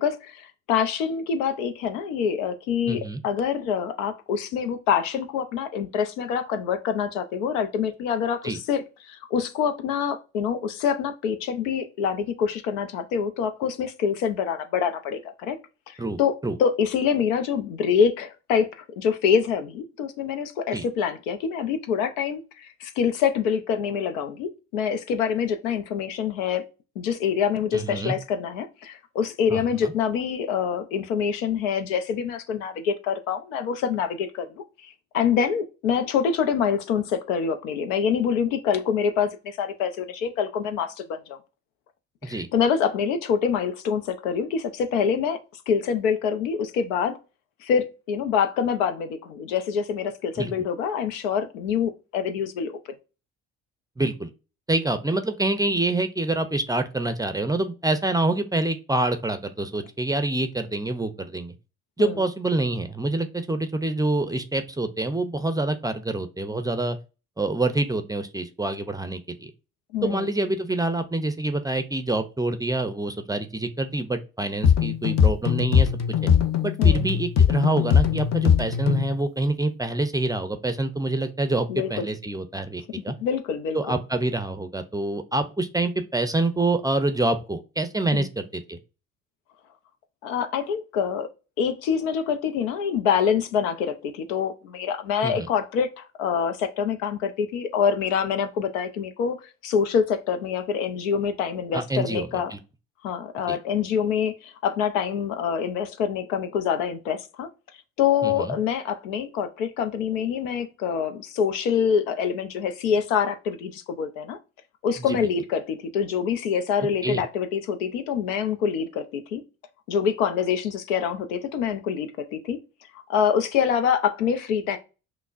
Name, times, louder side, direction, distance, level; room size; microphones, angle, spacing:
voice 1, 0.0-15.6 15.9-26.6 27.0-34.5 35.1-41.4 42.2-47.2 47.6-52.8 62.0-62.2 69.9-70.3 76.8-77.0 81.7-82.0 82.9-84.0 88.1-88.3 90.2-91.3 91.6-99.4 99.6-102.5 103.0-107.5 108.0-114.4 114.8-119.4 119.9-122.6 122.9-124.8, left 7 dB, 80° left, 0.6 m, -25 dB
voice 2, 2.9-3.2 8.4-8.6 16.0-16.6 20.7-20.8 27.7-28.2 29.5-29.9 42.2-42.5 50.4-50.5 54.0-54.3 54.7-61.5 62.0-67.0 67.4-69.5 70.0-75.9 76.2-76.3 76.6-83.1 83.7-88.8 95.2-95.5 101.7-102.6 103.5-103.6 108.2-108.5 115.1-115.2 117.0-117.2, right 2 dB, 10° right, 0.5 m, -26 dB
sound 1, 74.6-79.2, left 7 dB, 40° left, 0.7 m, -20 dB
5.7 x 2.0 x 2.4 m
hypercardioid pair, 60°, 39 cm